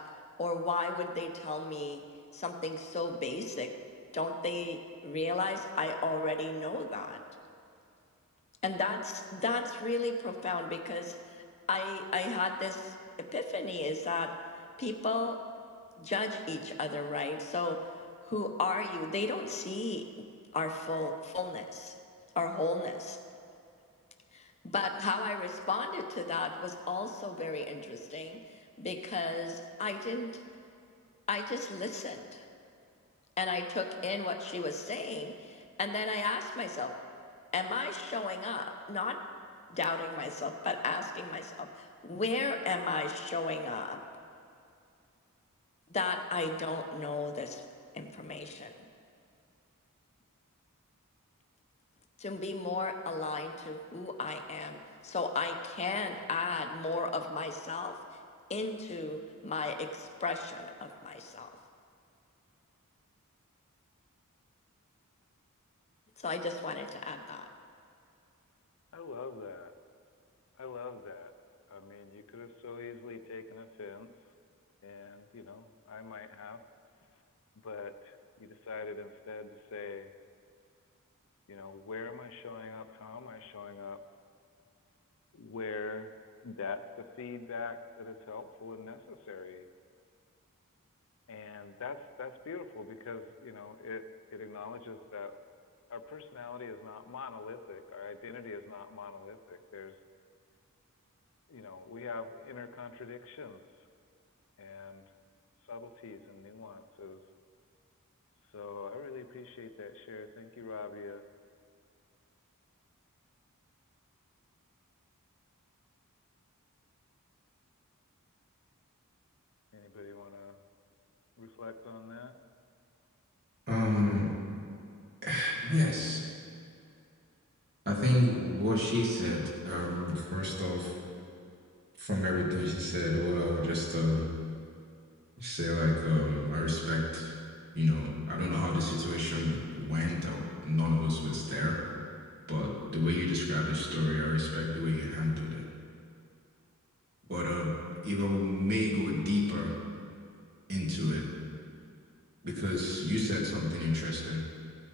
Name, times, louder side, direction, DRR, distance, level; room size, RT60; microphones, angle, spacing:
voice 1, 0.4-2.0 2.3-3.7 4.1-7.2 8.6-12.9 13.3-14.3 14.8-15.4 16.0-17.8 18.2-20.0 20.5-21.9 22.4-23.2 24.3-28.4 28.8-30.3 31.3-32.4 33.4-36.9 37.5-39.2 39.7-44.0 45.9-47.6 47.9-48.8 52.2-58.0 58.5-61.5 66.2-67.4, left 3 dB, 30° left, 6 dB, 0.8 m, -34 dB
voice 2, 68.9-69.7 70.6-71.3 71.7-74.1 74.8-76.6 77.6-78.1 78.4-80.1 81.5-84.0 85.3-86.1 86.4-86.8 87.2-89.6 91.3-94.0 94.3-95.4 95.9-99.9 101.5-103.6 104.6-105.0 105.7-107.2 108.5-111.2 119.7-120.6 121.4-122.3, left 4 dB, 65° left, 11 dB, 0.6 m, -43 dB
voice 3, 123.7-124.3 125.2-126.2 127.9-130.9 132.0-134.3 135.4-137.3 137.7-141.8 142.5-145.7 147.3-147.7 148.0-149.7 150.7-151.2 152.4-154.4, left 1 dB, 50° right, -2 dB, 2.5 m, -30 dB
16.0 x 8.8 x 4.7 m, 2.4 s
head